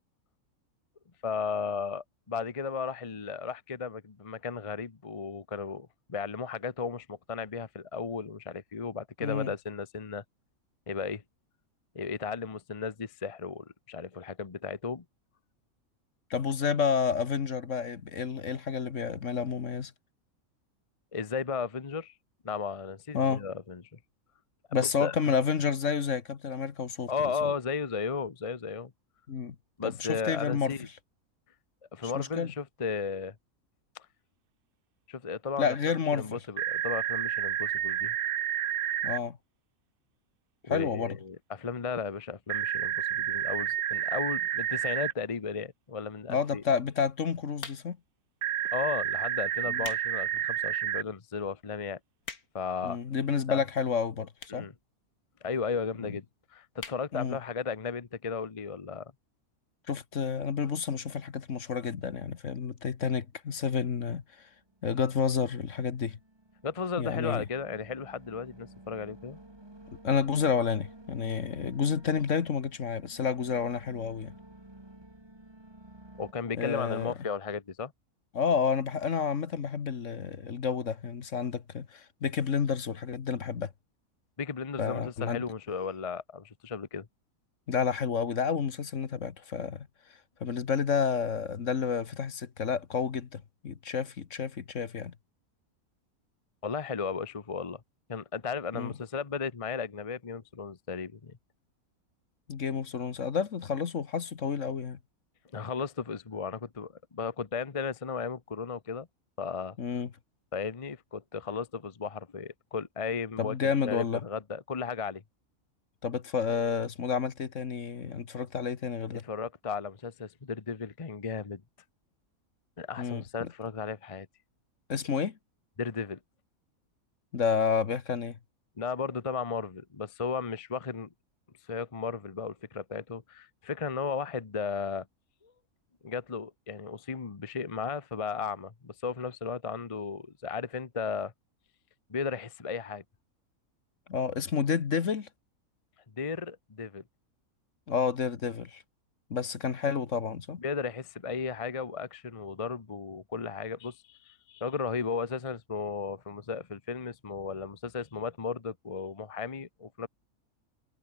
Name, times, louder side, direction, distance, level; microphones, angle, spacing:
voice 1, 1.2-10.2 10.9-11.2 11.9-15.0 21.1-22.1 22.4-24.0 25.0-25.1 27.1-28.9 29.8-30.9 31.9-33.3 33.9-34.1 35.1-38.1 40.6-46.6 48.7-52.0 52.5-53.0 53.5-53.6 54.5-54.7 55.4-56.2 56.5-59.1 66.6-69.4 76.2-77.9 84.4-87.1 96.6-97.8 98.1-101.3 105.5-109.1 109.4-109.8 110.5-115.2 119.2-121.6 122.8-124.3 125.8-126.2 128.8-131.1 131.7-135.1 135.4-135.5 136.0-141.3 142.1-143.0 146.2-147.0 150.6-160.1, left 5 dB, 25° left, 0.9 m, -35 dB
voice 2, 9.2-9.5 16.3-19.9 23.1-23.4 24.7-27.1 29.3-29.6 29.8-30.7 32.0-32.5 35.6-36.4 39.0-39.4 40.7-41.2 46.3-48.0 49.7-49.9 52.8-54.7 57.1-57.4 59.9-64.2 64.8-66.2 67.0-67.4 70.0-74.3 76.5-77.1 78.3-83.7 84.8-85.4 87.7-89.9 90.4-95.1 98.7-98.9 102.5-105.0 109.8-110.1 113.4-114.2 116.0-119.2 123.0-123.5 124.9-125.3 127.3-128.4 144.1-145.3 147.9-148.8 149.3-150.6, left 6 dB, 60° left, 1.6 m, -30 dB
sound 1, 36.6-39.2 42.5-45.1 48.4-51.0, right 10 dB, 60° right, 0.5 m, -30 dB
sound 2, 47.6-48.1 48.8-49.0 49.6-50.1 50.5-50.6 51.2-51.3 51.5-51.6 51.9-52.7 53.5-53.6 54.4-54.7 55.0-55.1 55.3-55.4 55.6-55.7 56.0-56.3 56.7-57.0 57.4-57.5 57.7-57.8, left 4 dB, 85° left, 3.0 m, -43 dB
sound 3, 64.5-76.3, right 1 dB, 15° right, 2.6 m, -53 dB
omnidirectional pair, 1.5 m